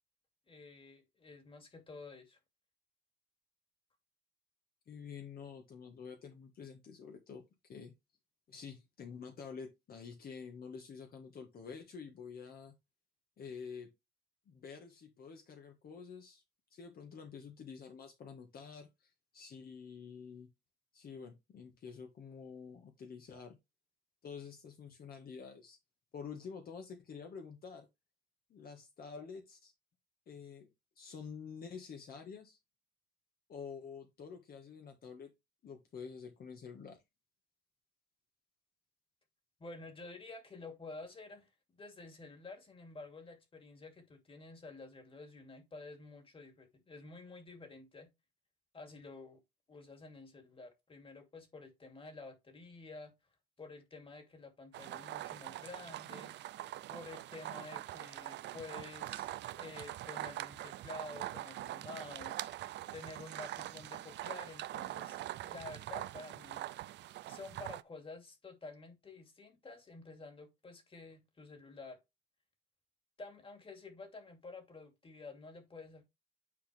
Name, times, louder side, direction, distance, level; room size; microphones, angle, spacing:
voice 1, 0.5-2.4 39.6-48.1 48.7-49.4 49.7-53.1 53.6-56.3 56.9-67.0 67.3-72.0 73.2-76.1, left 3 dB, 30° left, 2.5 m, -50 dB
voice 2, 4.9-7.9 8.5-12.7 13.4-13.9 14.5-16.4 16.7-20.5 20.9-23.6 24.2-25.8 26.1-27.9 28.5-29.7 30.3-30.7 30.9-32.6 33.5-35.3 35.6-37.0, left 6 dB, 55° left, 1.6 m, -48 dB
sound 1, 54.7-67.8, right 14 dB, 75° right, 0.5 m, -43 dB
9.3 x 4.2 x 3.4 m
cardioid pair, 95°, 18 cm